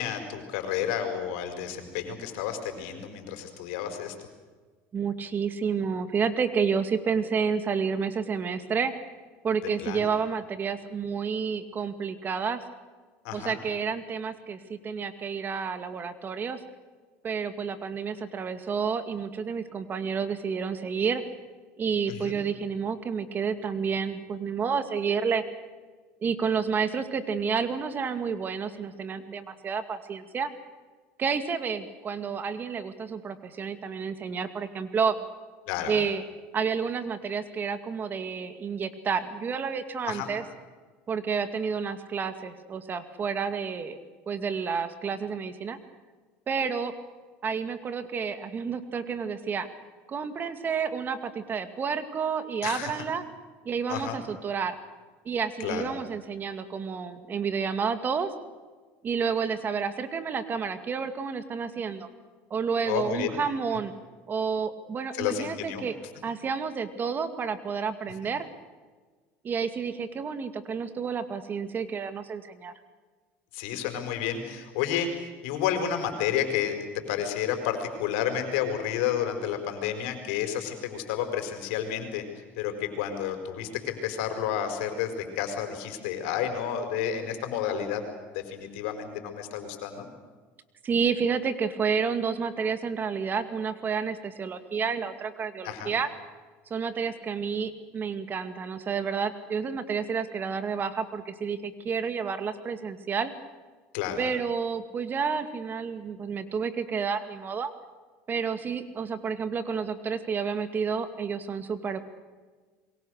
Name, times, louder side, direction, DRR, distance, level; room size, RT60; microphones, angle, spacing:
voice 1, 0.0-4.1 9.8-10.1 13.2-13.6 22.1-22.4 35.7-35.9 40.0-40.3 52.6-53.0 53.9-54.2 55.6-55.9 62.8-63.4 65.1-65.8 73.5-82.2 82.6-88.1 88.3-90.1 95.6-95.9 103.9-104.2, left 9 dB, 80° left, 6 dB, 4.9 m, -31 dB
voice 2, 4.9-8.9 9.4-12.6 13.3-16.6 17.2-21.2 21.8-25.4 26.2-30.5 31.2-35.2 35.9-36.2 36.5-40.4 41.1-44.0 44.3-45.8 46.5-46.9 47.4-49.7 50.1-53.2 53.6-54.8 55.2-58.3 59.0-62.1 62.5-63.9 64.3-66.0 66.2-68.5 69.4-72.7 90.8-96.1 96.7-103.3 104.2-107.7 108.3-112.0, right 6 dB, 35° right, 10 dB, 2.2 m, -30 dB
27.0 x 22.5 x 6.6 m, 1.4 s
supercardioid pair, 110°, 6 cm